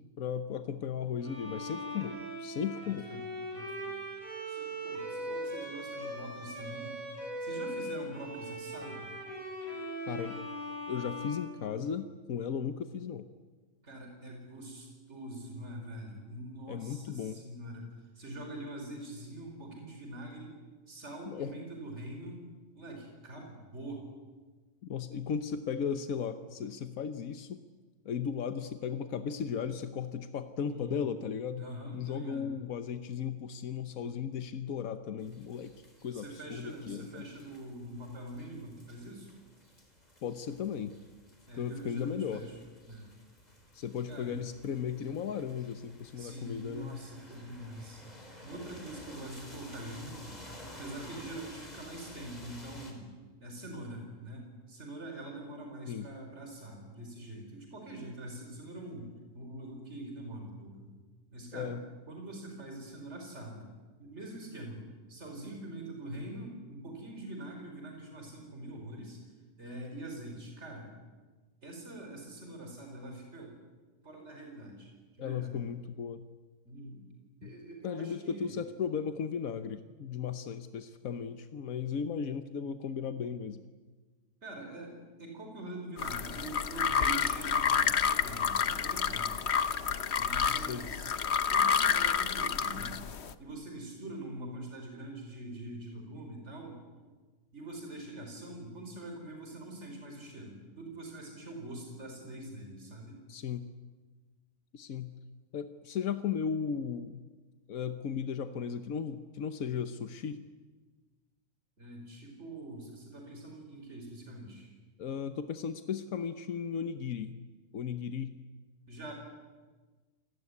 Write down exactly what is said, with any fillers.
pra acompanhar o arroz ali. Vai sempre com molho. Sempre com molho. Cara, eu já fiz em casa, com ela eu nunca fiz não. Cara, é gostoso, não é, velho? Nossa É muito bom. senhora. Você joga ali um azeitezinho, um pouquinho de vinagre, sal, Ó, pimenta do reino. Moleque, acabou. nossa, e quando você pega, sei lá, você, você faz isso, aí do lado você pega uma cabeça de alho, você corta tipo a tampa dela, tá ligado? Aham, tô Joga ligado. o azeitezinho por cima, um salzinho e deixa ele dourar também. Moleque, que coisa Você fecha, absurda que você é, cara. fecha no, no papel alumínio quando faz isso? Pode ser também. É, Fica, eu fica ainda geralmente melhor. fecho. Você pode pegar ele e Cara, espremer que nem uma laranja, assim, por cima da sim, comida, né? nossa, bom demais. Outra coisa que eu gosto de colocar junto, apesar que ele geralmente fica mais tempo, então é a cenoura, né? Cenoura, ela demora mais Sim. pra, pra assar, desse jeito. De qualquer jeito, né? Cenoura é um, um legume que, que demora um pouco. Mas, É, cara, quando você faz a cenoura assada, mesmo esquema, salzinho, pimenta do reino, um pouquinho de vinagre, o vinagre de maçã combina horrores, é, e azeite. Cara, essa, essa cenoura assada, ela fica fora da realidade, de ela fica verdade. muito boa. Eu, eu acho Admito que eu tenho um certo que problema com vinagre, de maçã especificamente, mas eu imagino que deva combinar bem mesmo. Cara, é, é qual que é o rolê do vinagre? Eu, eu odeio vinagre. Eu odeio. Sei. Mas quando você coloca vinagre e você mistura numa quantidade grande de, de, de legume e tal, e você deixa ele ação, quando você vai comer, você não sente mais o cheiro. Tudo que você vai sentir é o gosto da acidez dele, sabe? Sim, sim. É, você já comeu é, comida japonesa que não, que não seja sushi? É, tipo, você você tá pensando em que especificamente? Ah, tô pensando especificamente em onigiri. Onigiri, Já.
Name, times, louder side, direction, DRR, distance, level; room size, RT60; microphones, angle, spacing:
voice 1, 0.2-3.0 10.1-10.4 10.9-13.3 16.7-17.4 21.3-21.5 24.8-27.6 28.0-31.7 31.9-35.7 36.0-37.2 40.2-40.9 41.6-42.4 43.7-47.0 55.9-56.1 61.5-61.8 75.2-76.2 77.4-77.5 77.8-83.6 90.5-90.8 103.3-103.6 104.7-105.1 105.5-107.2 107.7-110.4 115.0-117.3 117.7-118.4, left 7 dB, 90° left, 10 dB, 1.4 m, -36 dB
Bowed string instrument, 1.2-12.2, equal, 90° right, 6.6 m, -40 dB
voice 2, 2.8-3.2 3.5-4.0 4.5-7.0 7.4-9.1 13.8-17.9 18.1-20.5 20.9-22.4 22.7-24.0 30.7-31.1 31.6-32.6 36.1-39.3 41.5-42.6 42.9-43.1 44.1-44.4 46.2-48.0 48.4-50.4 50.8-53.1 53.4-60.9 61.3-61.8 62.1-63.7 64.0-64.8 65.1-69.2 69.6-70.9 71.6-73.6 74.0-74.9 75.2-75.6 76.6-77.0 77.4-78.7 84.4-89.5 90.1-91.1 91.5-93.0 93.4-96.8 97.5-103.2 111.8-114.7 118.9-119.1, right 1 dB, 55° right, 3 dB, 5.0 m, -44 dB
sound 1, 35.2-52.9, left 1 dB, 30° left, 4.4 m, -53 dB
sound 2, 86.0-93.3, left 7 dB, 55° left, 1.2 m, -29 dB
28.0 x 19.5 x 9.7 m, 1.3 s
omnidirectional pair, 1.4 m